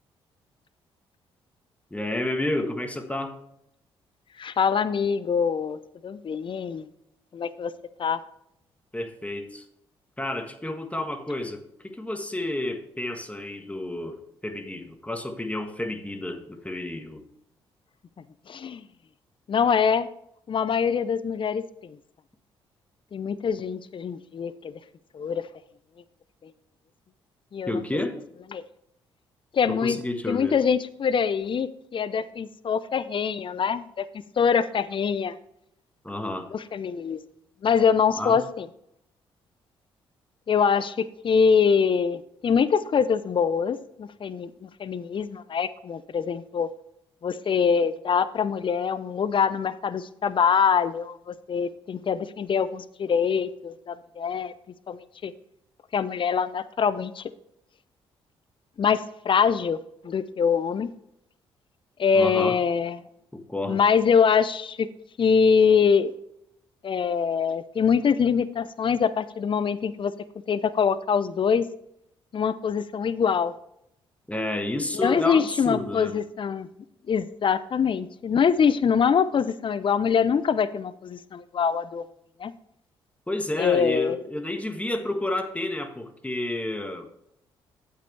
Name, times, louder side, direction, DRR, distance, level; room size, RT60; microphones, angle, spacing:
voice 1, 1.9-3.4 8.9-9.6 10.2-17.2 27.7-28.2 29.7-30.6 36.0-36.5 38.1-38.4 62.1-62.6 63.3-63.8 74.3-76.1 83.3-87.1, left 1 dB, 10° left, 5 dB, 1.7 m, -30 dB
voice 2, 4.4-6.9 7.3-7.7 8.0-8.2 18.5-18.8 19.5-20.1 20.5-22.0 23.1-24.7 25.1-25.4 26.4-26.5 27.5-27.8 28.5-28.6 29.5-30.0 30.3-34.0 34.4-35.4 36.5-37.2 37.6-38.7 40.5-41.0 41.2-46.7 47.2-54.5 54.9-55.3 55.9-57.2 58.8-59.8 60.0-60.9 62.0-63.0 63.6-64.9 65.2-66.1 66.8-70.1 70.5-71.7 72.3-73.5 74.9-76.7 77.1-82.0 82.4-82.5 83.6-84.2, left 6 dB, 45° left, 15 dB, 0.7 m, -24 dB
9.3 x 8.3 x 3.2 m, 0.76 s
hypercardioid pair, 45°, 12 cm